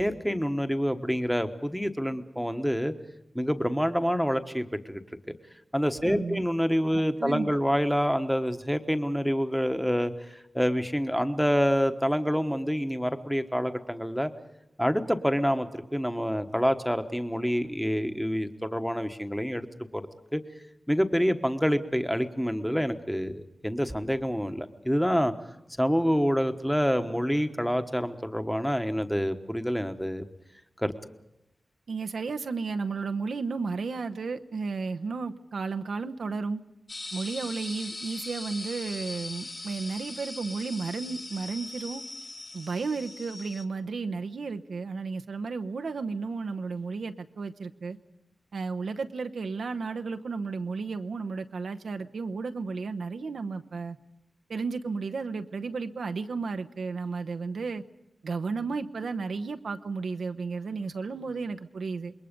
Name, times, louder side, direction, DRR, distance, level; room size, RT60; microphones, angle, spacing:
voice 1, 0.0-2.9 3.3-5.4 5.7-14.3 14.8-19.7 19.9-20.0 20.3-20.4 20.9-25.3 25.8-30.2 30.8-30.9, equal, ahead, 8 dB, 1.2 m, -27 dB
voice 2, 6.0-6.4 7.2-7.5 31.9-36.6 37.1-42.0 42.5-48.0 48.5-54.0 54.5-57.8 58.2-62.1, right 4 dB, 85° right, 7 dB, 0.9 m, -33 dB
sound 1, 36.9-43.6, left 2 dB, 40° left, 1.5 m, -40 dB
27.0 x 21.5 x 5.3 m, 0.87 s
wide cardioid pair, 100°, 0 cm